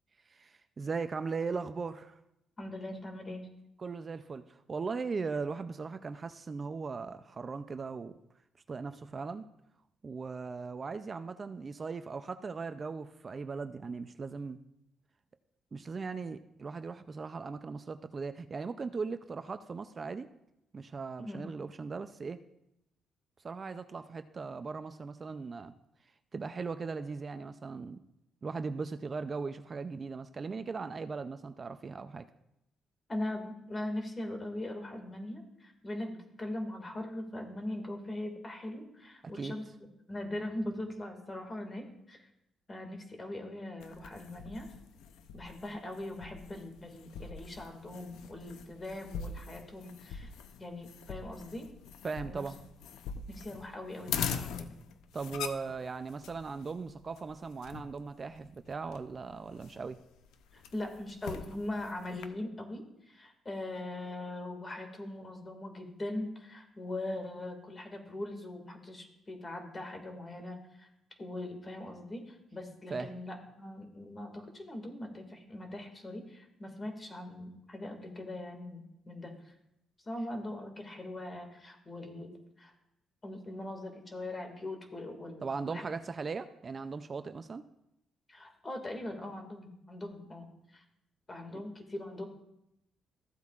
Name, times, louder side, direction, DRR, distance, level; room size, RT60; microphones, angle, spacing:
voice 1, 0.3-2.2 3.8-8.1 8.7-9.5 10.0-14.6 15.7-20.3 20.7-22.4 23.4-25.7 26.3-28.0 28.4-32.3 39.3-39.5 52.0-52.6 55.1-60.0 72.9-73.1 85.4-87.7, right 4 dB, 35° right, 10 dB, 0.4 m, -38 dB
voice 2, 2.6-3.5 21.2-21.4 33.1-39.6 40.1-42.2 42.7-44.7 45.3-50.3 50.6-51.7 52.2-52.5 53.3-54.7 60.5-70.9 71.2-79.5 80.1-82.3 82.6-82.7 83.2-85.9 88.3-90.5 90.7-90.8 91.3-92.3, left 1 dB, 25° left, 3 dB, 2.0 m, -41 dB
sound 1, 43.8-62.3, left 7 dB, 85° left, 0.6 m, -43 dB
14.5 x 8.1 x 2.4 m, 0.84 s
cardioid pair, 90°, 0 cm